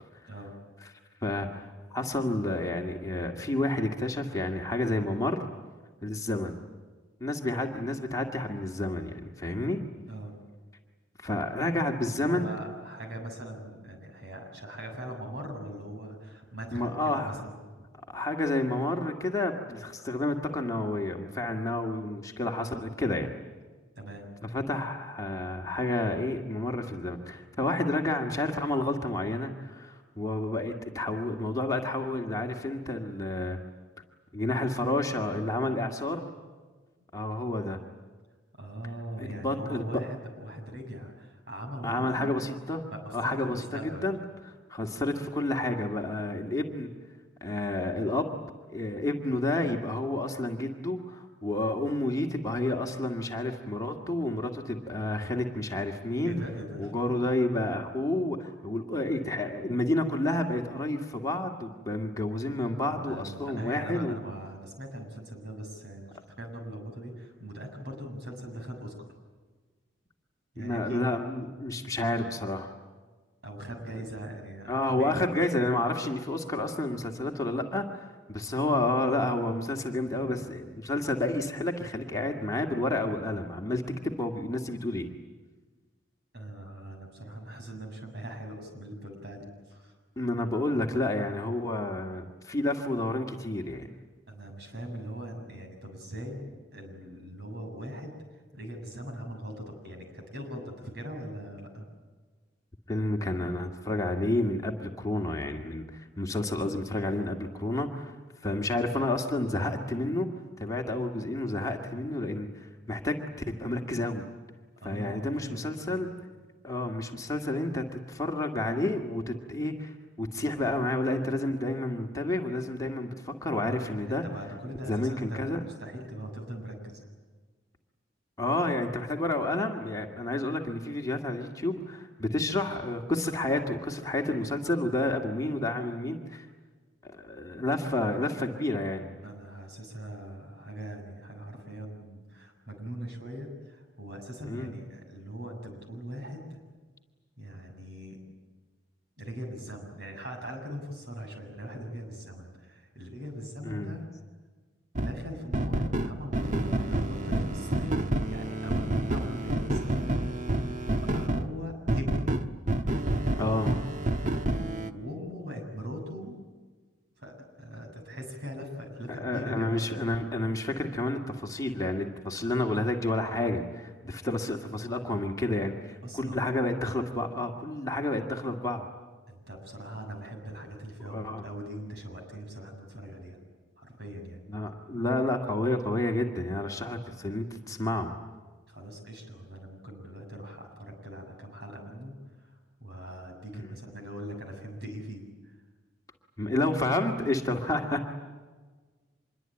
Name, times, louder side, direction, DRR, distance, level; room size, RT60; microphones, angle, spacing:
voice 1, 1.2-5.4 6.0-6.6 7.2-9.8 11.2-12.5 16.7-17.4 18.1-23.3 24.5-33.6 34.3-36.3 37.1-37.8 39.2-40.0 41.8-42.8 43.1-44.2 44.7-46.9 47.4-48.4 48.7-56.4 56.8-64.2 70.6-72.7 74.7-83.8 84.1-85.1 90.2-93.9 102.9-108.1 108.4-110.3 110.6-114.2 114.8-116.1 116.6-124.2 124.8-125.6 128.4-136.5 137.0-139.1 144.5-144.7 153.6-153.9 163.4-163.7 169.1-178.9 181.0-181.4 184.5-188.1 193.5-193.7 196.4-198.1, left 2 dB, 20° left, 2 dB, 2.0 m, -30 dB
voice 2, 12.1-17.5 24.0-24.3 38.6-42.4 42.9-44.1 56.2-57.0 62.9-69.1 70.5-71.0 73.4-75.3 80.2-80.5 86.3-89.9 94.3-98.1 98.5-101.9 114.8-116.1 120.4-120.5 123.5-127.1 139.2-146.6 147.4-148.2 149.2-154.0 155.0-157.9 158.3-160.2 161.0-162.3 164.4-166.4 167.2-169.8 176.0-176.5 179.3-183.4 183.8-184.4 188.7-195.5, equal, 60° right, 4 dB, 7.2 m, -41 dB
sound 1, 155.0-155.1 155.5-161.5 161.9-164.9, right 1 dB, 40° right, 1.4 m, -28 dB
26.0 x 23.0 x 9.0 m, 1.4 s
head